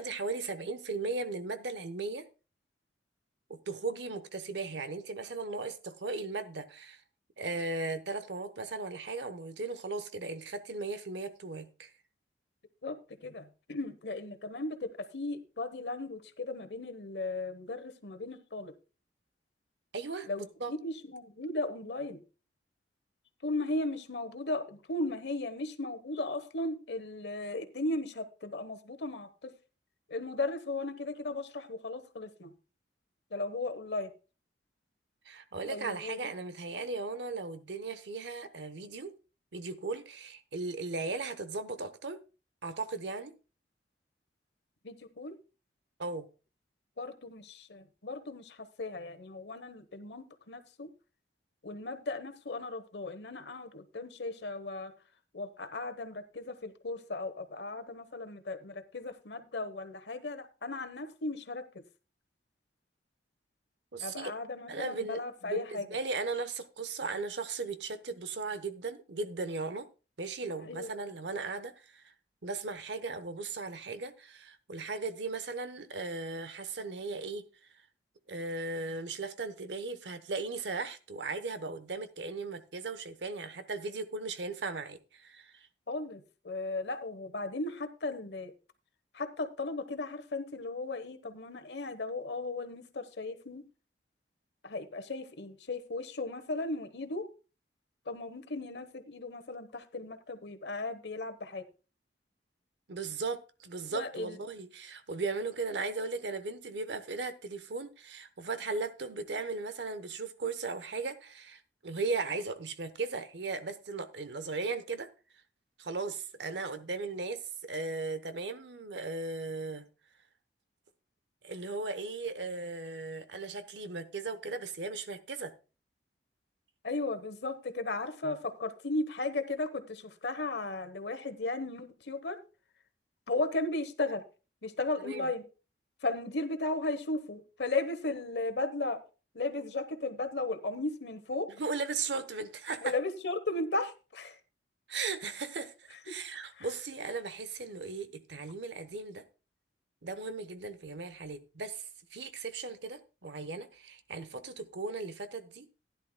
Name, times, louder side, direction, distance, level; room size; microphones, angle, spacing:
voice 1, 0.0-2.2 3.5-7.0 7.4-11.9 19.9-20.3 20.6-20.7 35.3-39.1 39.5-42.2 42.6-43.3 46.0-46.3 63.9-64.3 64.7-69.9 70.2-72.1 72.4-77.4 78.3-85.7 102.9-115.1 115.8-119.9 121.4-125.5 135.0-135.3 141.6-142.9 144.9-149.2 150.0-155.7, right 3 dB, 80° right, 0.9 m, -37 dB
voice 2, 12.8-18.7 20.2-22.2 23.4-29.5 30.1-32.5 33.3-34.1 35.7-36.3 44.8-45.4 47.0-50.9 51.6-54.9 55.3-61.8 64.0-65.9 70.6-70.9 85.9-88.5 89.1-93.7 94.6-97.3 98.1-101.7 103.9-104.4 126.8-132.4 133.3-134.2 134.6-135.4 136.0-139.0 139.3-141.5 142.8-144.4 146.1-146.2 146.6-146.7, left 2 dB, 70° left, 1.0 m, -36 dB
15.5 x 10.5 x 2.2 m
head